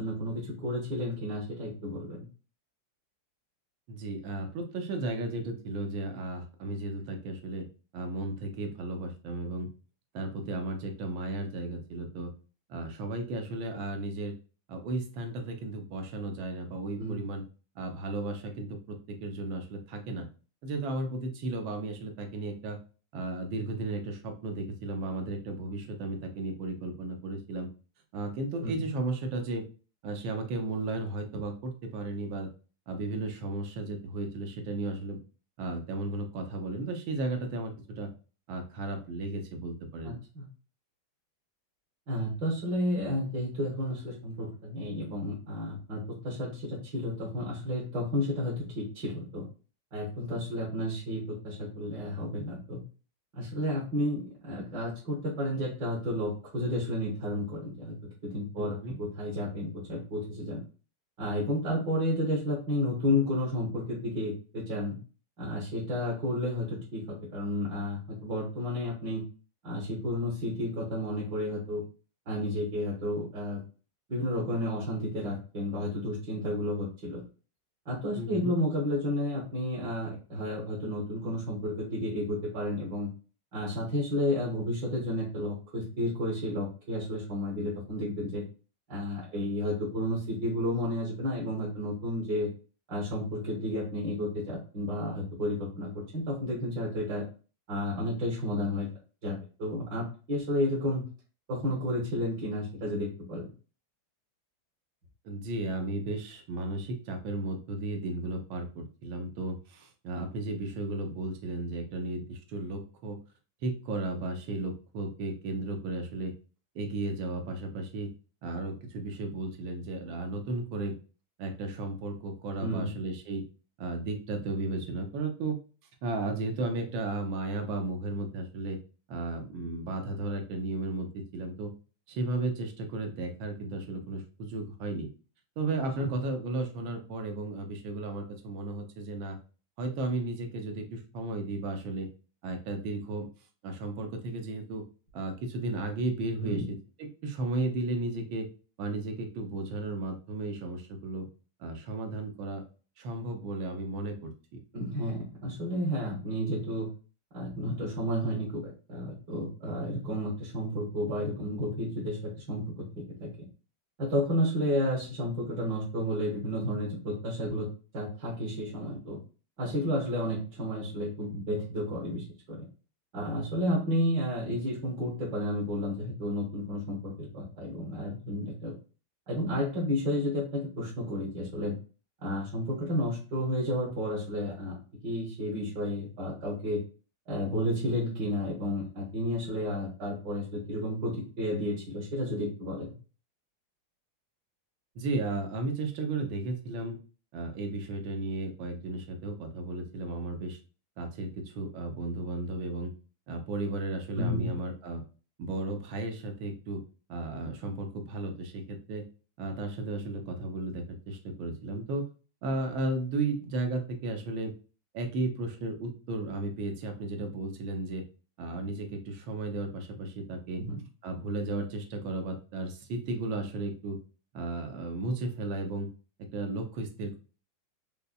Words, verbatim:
জন্য কোনো কিছু করেছিলেন কিনা সেটা একটু বলবেন? জি, আ প্রত্যাশার জায়গা যেটা ছিল যে আহ আমি যেহেতু তাকে আসলে আ মন থেকে ভালোবাসতাম এবং তার প্রতি আমার যে একটা মায়ার জায়গা ছিল। তো আ সবাইকে আসলে আ নিজের আ ওই স্থানটাতে কিন্তু বসানো যায় না বা ওই হুম, পরিমাণ আ ভালোবাসা কিন্তু প্রত্যেকের জন্য আসলে থাকে না। যেহেতু আমার প্রতি ছিল বা আমি আসলে তাকে নিয়ে একটা আ দীর্ঘদিনের একটা স্বপ্ন দেখেছিলাম বা আমাদের একটা ভবিষ্যৎ আমি তাকে নিয়ে পরিকল্পনা করেছিলাম। আ কিন্তু এই হুম, যে সমস্যাটা যে আ সে আমাকে মূল্যায়ন হয়তোবা করতে পারেনি বা আ বিভিন্ন সমস্যা যে হয়েছিল সেটা নিয়ে আসলে আ তেমন কোনো কথা বলেনি। তো সেই জায়গাটাতে আমার কিছুটা আ খারাপ লেগেছে বলতে পারেন। আচ্ছা। আ তো আসলে আ যেহেতু এখন আসলে সম্পর্কটা নেই এবং আ আপনার প্রত্যাশা যেটা ছিল তখন আসলে তখন সেটা হয়তো ঠিক ছিল। তো এখন তো আসলে আপনার সেই প্রত্যাশা করলে হবে না। তো আসলে আপনি আ কাজ করতে পারেন যে একটা হয়তো লক্ষ্য যদি আসলে নির্ধারণ করেন যে হয়তো কিছুদিন পর হুম, আপনি কোথায় যাবেন, কোথায় পৌঁছেছে যান। আ এবং তারপরে যদি আসলে আপনি নতুন কোনো সম্পর্কের দিকে এগোতে চান, আ সেটা করলে হয়তো ঠিক হবে। কারণ আ হয়তো বর্তমানে আপনি আ সেই পুরনো স্মৃতির কথা মনে করে হয়তো আ নিজেকে হয়তো আ বিভিন্ন রকমের অশান্তিতে রাখছেন বা হয়তো দুশ্চিন্তাগুলো হচ্ছিল। আ তো হুম, আসলে হুম, এগুলো মোকাবিলার জন্যে আপনি আ হয় হয়তো নতুন কোনো সম্পর্কের দিকে এগোতে পারেন এবং আ সাথে আসলে আ ভবিষ্যতের জন্য একটা লক্ষ্য স্থির করে সেই লক্ষ্যে আসলে সময় দিলে তখন দেখবেন যে আ এই হয়তো পুরোনো স্মৃতিগুলোও মনে আসবে না এবং হয়তো নতুন যে আ সম্পর্কের দিকে আপনি এগোতে চাচ্ছেন বা হয়তো পরিকল্পনা করছেন, তখন দেখবেন যে হয়তো এটা আ অনেকটাই সমাধান হয়ে যা যাবে। তো আপনি কি আসলে এরকম কখনো করেছিলেন কিনা সেটা যদি একটু বলেন? জি, আমি বেশ মানসিক চাপের মধ্য দিয়ে দিনগুলো পার করছিলাম। তো আ আপনি যে বিষয়গুলো বলছিলেন যে একটা নির্দিষ্ট লক্ষ্য ঠিক করা বা সেই লক্ষ্যকে কেন্দ্র করে আসলে এগিয়ে যাওয়া। পাশাপাশি আরো কিছু বিষয় বলছিলেন যে আ নতুন করে একটা সম্পর্ক করা বা হুম, আসলে সেই আ দিকটাতেও বিবেচনা করা। তো আ যেহেতু আমি একটা আ মায়া বা মোহের মধ্যে আসলে আ উম বাঁধা ধরা একটা নিয়মের মধ্যে ছিলাম। তো সেভাবে চেষ্টা করে দেখার কিন্তু আসলে কোনো সুযোগ হয়নি। তবে আচ্ছা। আপনার কথাগুলো শোনার পর এবং আ বিষয়গুলো আমার কাছে মনে হচ্ছে যে না, হয়তো আমি নিজেকে যদি একটু সময় দিই বা আসলে আ একটা দীর্ঘ আ সম্পর্ক থেকে যেহেতু আ কিছুদিন আগেই বের হয়ে হুম, এসেছি, একটু সময় দিলে নিজেকে বা নিজেকে একটু বোঝানোর মাধ্যমে এই সমস্যাগুলো আ সমাধান করা সম্ভব বলে আমি মনে করছি। উম হ্যাঁ, আসলে হ্যাঁ, আপনি যেহেতু আ এখন হয়তো সময় হয়নি খুব একটা হয়তো আ এরকম একটা সম্পর্ক বা এরকম গভীর যদি আসলে একটা সম্পর্ক থেকে থাকে। আ তখন আসলে আ সে সম্পর্কটা নষ্ট হলে বিভিন্ন ধরনের যে প্রত্যাশাগুলো যা থাকে সেই সময় তো আ সেগুলো আসলে অনেক সময় আসলে খুব ব্যথিত করে বিশেষ করে। আ আসলে আপনি আ এই যে এরকম করতে পারেন আমি বললাম যে হয়তো নতুন কোনো সম্পর্কের কথা এবং আ একজন একটা এবং আরেকটা বিষয়ে যদি আপনাকে প্রশ্ন করি যে আসলে আ সম্পর্কটা নষ্ট হয়ে যাওয়ার পর আসলে আ আপনি কি সে বিষয়ে বা কাউকে অ্যা বলেছিলেন কিনা? এবং আ তিনি আসলে আ তারপরে আসলে কিরকম প্রতিক্রিয়া দিয়েছিল সেটা যদি একটু বলেন? জি, আ আমি চেষ্টা করে দেখেছিলাম আ এই বিষয়টা নিয়ে কয়েকজনের সাথেও কথা বলেছিলাম। আমার বেশ কাছের কিছু আ বন্ধু-বান্ধব এবং আ পরিবারের আসলে হুম, আমি আমার আ বড় ভাইয়ের সাথে একটু আ সম্পর্ক ভালো। তো সেক্ষেত্রে আ তার সাথে আসলে কথা বলে দেখার চেষ্টা করেছিলাম। তো আ আ দুই জায়গা থেকে আসলে একই প্রশ্নের উত্তর আমি পেয়েছি। আপনি যেটা বলছিলেন যে আ নিজেকে একটু সময় দেওয়ার পাশাপাশি তাকে হুম, আ ভুলে যাওয়ার চেষ্টা করা বা তার স্মৃতিগুলো আসলে একটু আ আ মুছে ফেলা এবং একটা লক্ষ্য স্থির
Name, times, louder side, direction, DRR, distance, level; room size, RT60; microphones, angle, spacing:
voice 1, 0.0-2.2 17.0-17.2 28.6-28.8 40.0-40.5 42.1-49.4 49.9-52.8 53.3-57.9 58.2-60.6 61.2-65.0 65.4-69.2 69.6-71.8 72.3-73.6 74.1-77.2 77.8-83.1 83.5-88.4 88.9-92.5 92.9-97.3 97.7-98.9 99.2-101.1 101.5-103.5 122.6-122.9 136.0-136.1 146.4-146.7 154.7-156.9 157.3-163.3 164.0-167.7 167.9-169.2 169.6-172.6 173.1-178.7 179.3-181.8 182.2-184.8 185.0-186.8 187.3-192.9 204.1-204.5 220.6-220.8, left 1 dB, 60° right, -5 dB, 1.8 m, -32 dB
voice 2, 3.9-7.7 7.9-9.7 10.1-12.3 12.7-14.3 14.7-17.4 17.8-20.3 20.6-22.8 23.1-27.7 28.1-29.7 30.0-32.5 32.9-35.2 35.6-38.1 38.5-40.2 58.6-58.9 78.2-78.5 105.2-113.2 113.6-116.3 116.7-118.1 118.4-121.0 121.4-123.4 123.8-125.6 126.0-128.8 129.1-131.7 132.1-135.1 135.6-139.4 139.8-142.1 142.4-143.3 143.6-144.8 145.1-148.5 148.8-151.3 151.6-152.6 153.0-154.6 194.9-197.0 197.3-200.6 201.0-202.9 203.3-205.0 205.4-206.8 207.1-209.0 209.4-212.1 212.4-214.5 214.9-218.0 218.4-220.6 221.0-224.0 224.3-225.9 226.2-227.2, right 2 dB, 90° right, 4 dB, 1.5 m, -34 dB
5.2 x 2.1 x 2.2 m, 0.36 s
omnidirectional pair, 2.1 m